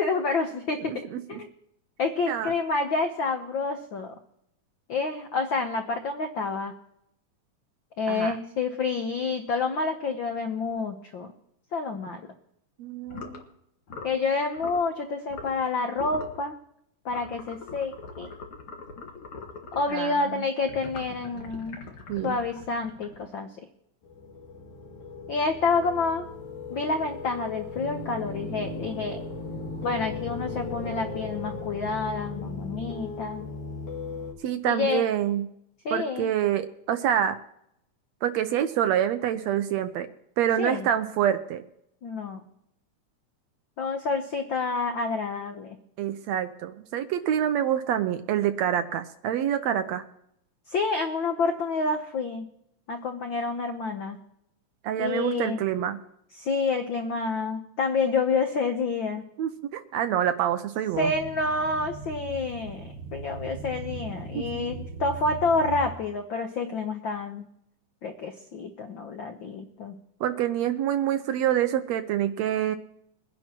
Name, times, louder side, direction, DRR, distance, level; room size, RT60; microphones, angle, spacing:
voice 1, 0.0-1.5 2.0-4.1 4.9-6.7 8.0-11.3 11.7-12.2 14.0-16.6 17.0-18.3 19.7-21.8 22.2-23.5 25.3-26.3 26.7-29.2 29.8-33.5 34.6-35.1 35.8-36.3 40.6-40.9 42.0-42.4 43.8-45.8 50.7-52.5 52.9-54.2 55.0-55.6 56.4-59.3 61.0-67.4 68.0-70.0, left 4 dB, 90° left, 5 dB, 1.0 m, -28 dB
voice 2, 12.8-13.4 19.9-20.3 22.1-22.3 34.4-35.5 35.9-37.4 38.2-40.1 40.4-41.6 46.0-50.0 54.8-56.0 59.4-61.1 64.3-64.7 70.2-72.8, right 10 dB, 75° right, 9 dB, 1.7 m, -26 dB
sound 1, 13.1-13.4 13.9-14.2 14.5-14.8 15.3-15.7 16.0-16.4 17.1-20.0 20.6-23.4, left 4 dB, 50° left, 2.2 m, -42 dB
sound 2, 24.1-34.3, left 3 dB, 70° left, 3.6 m, -37 dB
sound 3, 60.9-65.9, right 4 dB, 40° right, 2.8 m, -39 dB
23.0 x 10.5 x 3.0 m, 0.76 s
omnidirectional pair, 3.6 m